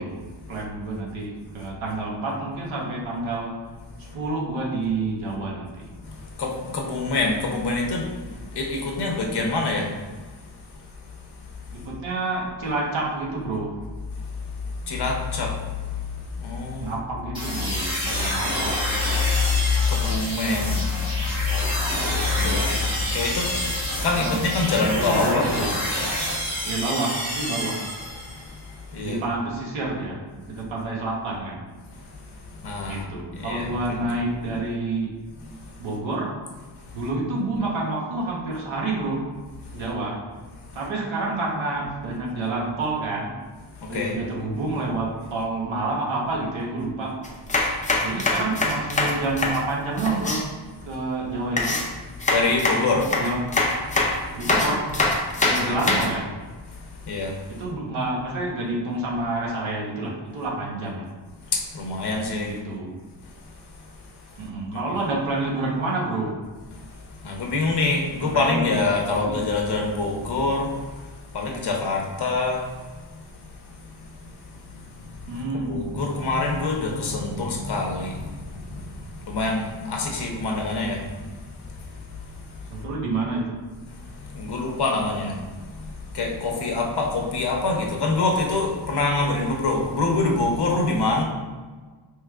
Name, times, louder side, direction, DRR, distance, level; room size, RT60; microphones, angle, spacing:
voice 1, 0.0-3.6 4.1-5.9 11.7-13.8 16.8-19.2 22.3-22.8 24.2-24.4 24.8-25.8 26.6-27.8 29.0-31.6 32.9-35.2 35.8-36.4 36.9-39.3 39.7-40.2 40.7-43.4 43.9-47.2 48.0-50.5 50.8-51.8 52.7-53.5 54.3-54.9 55.4-56.3 57.5-61.1 62.4-63.0 64.3-66.4 68.2-69.6 75.3-75.9 82.7-83.6, right 2 dB, 90° right, -2 dB, 1.0 m, -29 dB
voice 2, 6.4-9.9 14.9-15.5 16.4-16.9 19.9-21.2 21.6-25.6 28.9-29.2 32.6-33.1 33.3-34.0 43.8-44.2 52.3-53.0 55.4-55.8 57.1-57.4 61.5-62.5 64.9-65.0 67.2-70.7 71.3-72.6 75.3-81.0 84.3-85.4 85.8-91.2, left 3 dB, 60° left, 0 dB, 0.7 m, -25 dB
sound 1, 17.3-28.5, equal, 10° right, 1.0 m, -28 dB
sound 2, 47.2-50.4 51.6-56.1, left 2 dB, 20° left, 0.4 m, -24 dB
4.6 x 3.1 x 2.3 m, 1.4 s
wide cardioid pair, 170°, 45 cm